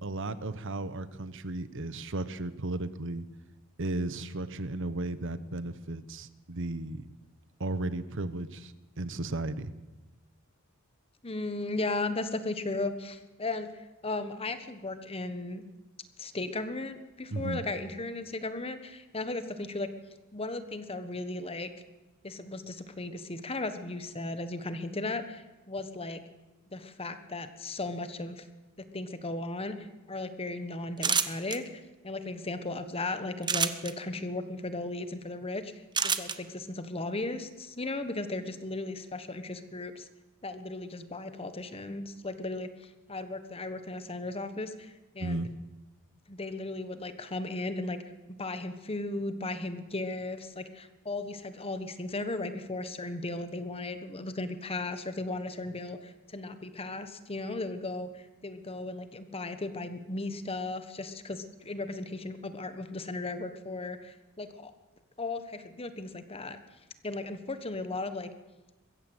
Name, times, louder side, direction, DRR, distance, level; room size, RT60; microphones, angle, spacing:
voice 1, 0.0-3.3 3.8-7.1 7.6-9.7 17.3-17.6 45.2-45.6, right 2 dB, 60° right, 14 dB, 1.1 m, -35 dB
voice 2, 11.2-13.7 14.0-15.6 16.2-19.9 20.3-21.7 22.2-26.2 26.7-28.4 28.8-31.6 32.0-35.7 36.0-40.1 40.4-45.4 46.3-48.0 48.3-64.7 65.2-66.6 67.0-68.3, left 2 dB, 25° left, 10 dB, 1.4 m, -36 dB
sound 1, 31.0-31.6 33.4-33.9 35.9-36.4, right 6 dB, 20° right, 1.0 m, -27 dB
22.0 x 15.5 x 8.0 m, 1.1 s
head